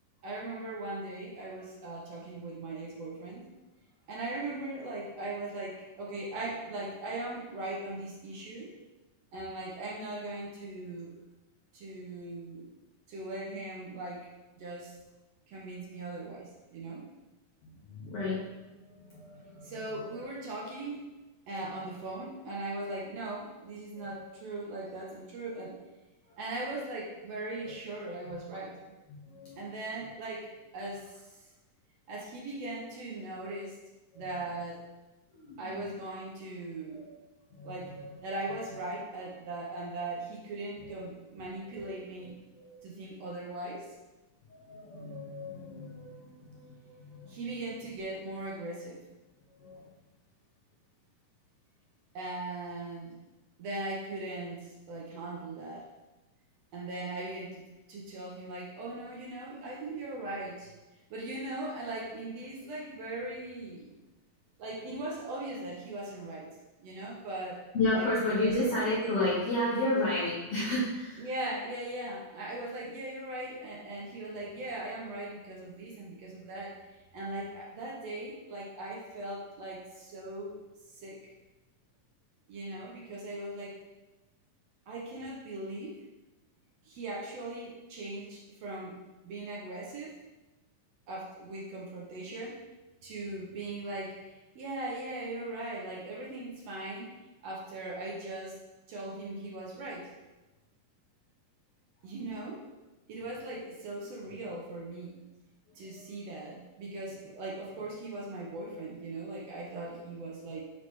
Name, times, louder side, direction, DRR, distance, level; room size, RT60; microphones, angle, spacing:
voice 1, 0.2-3.5 4.1-8.7 9.3-11.2 11.7-12.7 13.1-14.9 15.5-17.1 19.6-21.0 21.5-25.8 26.4-28.8 29.6-31.4 32.1-33.8 34.1-34.8 35.6-37.1 37.6-38.0 38.2-42.4 42.8-43.9 47.3-49.0 49.7-49.8 52.1-53.2 53.6-55.9 56.7-57.6 57.9-60.7 61.1-63.9 64.6-67.7 67.9-68.1 68.4-68.5 71.2-76.8 77.1-80.6 80.9-81.3 82.5-83.8 84.9-86.0 86.8-89.0 89.2-90.2 91.1-92.6 93.0-97.1 97.4-98.6 98.9-100.1 102.0-102.7 103.1-105.2 105.7-110.6, right 2 dB, 70° right, -3 dB, 1.6 m, -39 dB
voice 2, 17.6-20.2 24.0-24.3 26.3-26.4 27.7-27.8 28.2-28.4 29.1-29.7 34.1-34.5 35.3-35.9 37.0-37.1 37.5-38.2 40.8-41.0 41.4-42.3 42.5-42.7 44.5-47.4 49.6-49.9 67.7-71.3 105.8-106.2 107.1-107.4 107.7-107.9, left 1 dB, 50° left, -7 dB, 2.1 m, -34 dB
7.3 x 4.7 x 3.3 m, 1.1 s
omnidirectional pair, 3.9 m